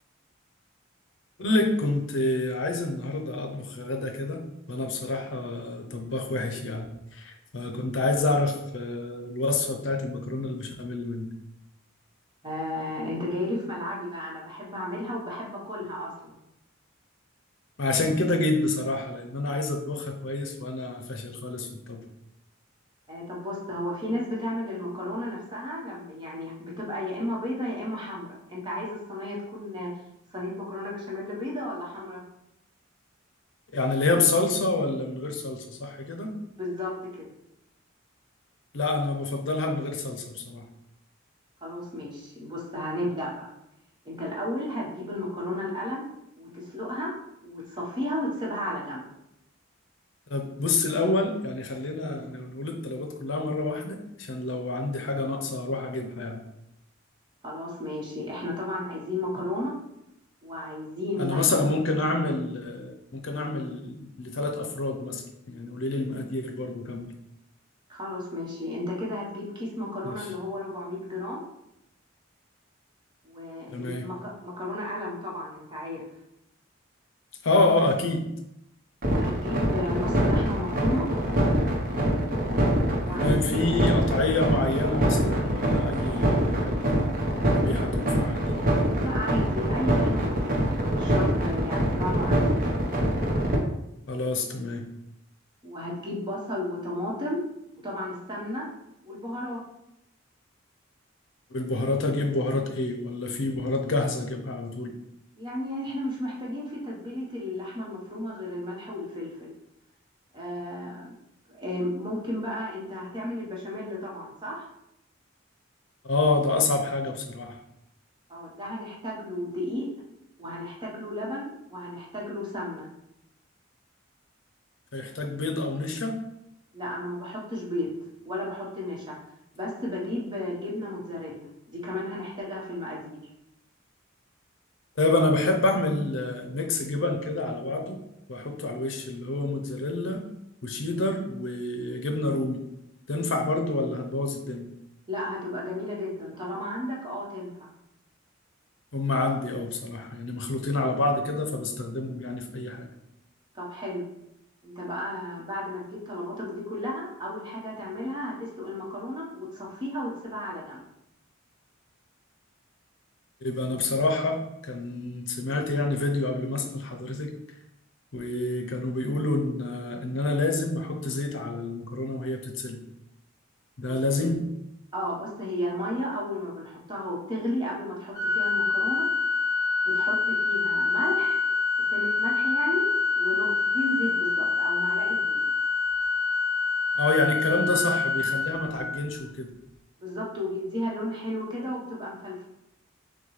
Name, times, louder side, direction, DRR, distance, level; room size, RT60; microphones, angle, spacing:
voice 1, 1.4-4.4 4.7-6.9 7.1-11.3 17.8-22.0 33.7-36.3 38.7-40.7 50.3-56.4 61.2-65.2 65.5-67.0 70.0-70.1 73.7-74.1 77.4-78.3 83.1-88.6 94.1-94.9 101.5-105.0 116.0-117.6 124.9-126.2 135.0-138.0 138.3-140.2 140.6-142.6 143.1-144.7 148.9-152.9 163.4-167.3 168.1-172.8 173.8-174.4 187.0-189.5, left 2 dB, 70° left, 4 dB, 0.6 m, -28 dB
voice 2, 12.4-16.4 23.1-29.9 30.3-32.2 36.6-37.3 41.6-43.4 44.0-46.1 46.4-47.1 47.4-49.1 57.4-59.7 60.4-61.7 67.9-71.4 73.2-76.1 79.1-81.1 83.0-83.8 89.0-92.5 95.6-97.4 97.8-98.7 99.0-99.6 105.4-109.5 110.3-111.1 111.5-114.7 118.3-119.9 120.4-122.9 126.7-127.9 128.2-129.2 129.6-133.2 145.1-147.7 153.5-154.1 154.6-160.8 173.8-174.0 174.9-179.1 179.8-181.4 181.9-182.8 183.1-185.4 190.0-192.4, left 1 dB, 25° right, -3 dB, 1.0 m, -33 dB
sound 1, 79.0-93.6, right 1 dB, 45° right, 0.9 m, -24 dB
Organ, 178.1-189.2, left 4 dB, 20° left, 0.8 m, -26 dB
6.6 x 2.3 x 3.1 m, 0.83 s
head